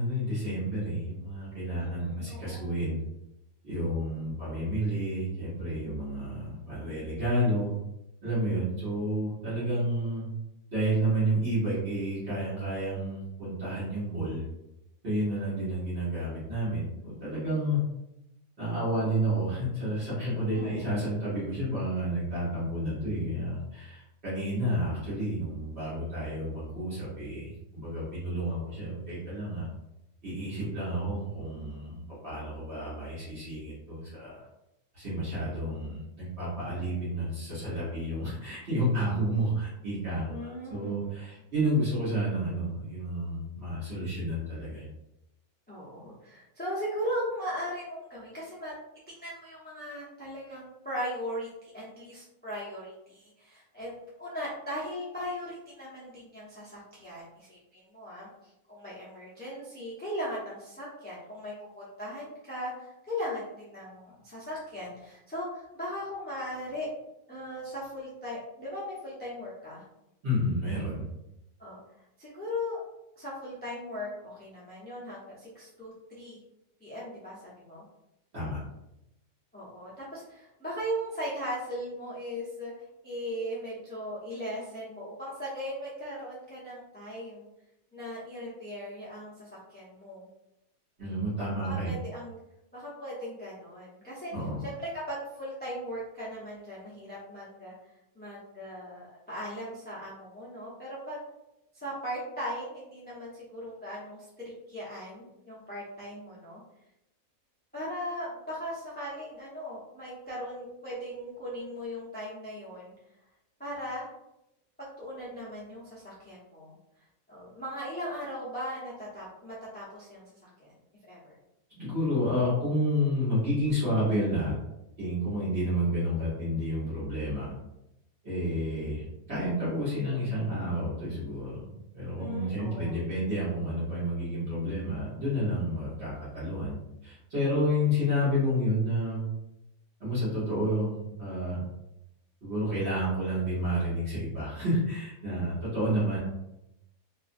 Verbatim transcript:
Ano, eh, December, eh, yung mga kailangan asikasuhin. Yung pamimili, siyempre yung mga pareregalo, alam mo yun? So, talagang dahil naman yung e-bike, eh, kayang-kayang puntahan yung mall, so yun na lang din ang ginagamit namin. So, talagang naawa din ako sa sasakyan ko din na isasantabi ko siya baka nga nagtatampo na 'to, eh. Kaya kanina actually nung bago tayo mag-usap, eh, kumbaga binulungan ko siya, "Teka lang, ah, iisip lang ako kung papaano ko ba maisisingit 'to sa kasi masyadong nagpapaalipin na sa salapi yung yung amo mo," ika ko nga. Hmm, So, yun ang gusto ko sanang ano, yung masolusyunan talaga, eh. oo. So, siguro ang maaari mong gawin kasi ma titingnan mo yung mga talagang priority and least priority. And una, dahil priority naman din yang sasakyan, isipin mo, ah, kung may emergency, kailangan ng sasakyan. Kung may pupuntahan ka, kailangan din ng sasakyan. So, baka kung maaari, ah, sa full-time 'di ba may full-time work ka? Mm, meron. Oh, siguro sa full-time work, okey naman 'yun hanggang six to three P M 'di ba sabi mo? Tama. Oo, tapos baka yung side hustle mo is, eh, medyo i-lessen mo upang sa gayon magkaroon ka ng time na i-repair ya ang sasakyan mo. Alam mo tama Baka ka, eh. puwede ang baka puwedeng gano'n. Kasi Oo. siyempre kapag full-time work ka naman diyan mahirap mag, ah, mag, ah, paalam sa amo mo 'no. Pero 'pag sa part-time hindi naman siguro gaano strict 'yaan, yung part-time mo 'no. Para baka sakaling ano magkaroon puwedeng kunin mo yung time na yun para pagtuunan naman yung sasakyan mo. Oh, mga ilang araw ba natatap matatapos yang sasakyan, if ever? Siguro, ah, kung magiging swabe ang lahat, tingin ko nga hindi naman gano'n katindi yung problema, eh, kayang tapusin ng isang araw 'to siguro. Pero kung Hmm, siyempre oo. depende yan kung ano pa yung magiging problema, do'n na lang magkakataluhan. Pero yung sinabi mong yun na alam mo sa totoo, ah, siguro kailangan ko lang din marinig sa iba na totoo naman.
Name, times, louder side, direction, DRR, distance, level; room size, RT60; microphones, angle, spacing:
voice 1, 0.0-3.0 3.6-7.7 8.2-10.3 10.7-14.4 15.0-17.8 18.6-29.7 30.2-34.4 34.9-44.9 70.2-71.1 78.3-78.6 91.0-91.9 94.3-94.6 121.8-124.5 125.0-127.5 128.2-139.2 140.0-141.7 142.4-146.2, equal, 50° right, -9 dB, 1.3 m, -30 dB
voice 2, 1.8-2.7 4.5-4.6 9.5-9.9 20.5-20.8 40.3-41.2 45.7-48.8 49.1-66.9 67.3-69.8 71.6-71.8 72.2-72.8 73.2-76.4 76.8-77.8 79.5-82.7 83.0-87.5 87.9-90.3 91.6-92.4 92.7-94.3 94.6-97.7 98.1-101.2 101.7-106.6 107.7-112.9 113.6-114.1 114.8-116.8 117.3-120.2 120.6-120.7 121.1-121.3 132.2-133.0, equal, 15° left, -8 dB, 0.3 m, -38 dB
2.8 x 2.4 x 2.5 m, 0.88 s
omnidirectional pair, 1.5 m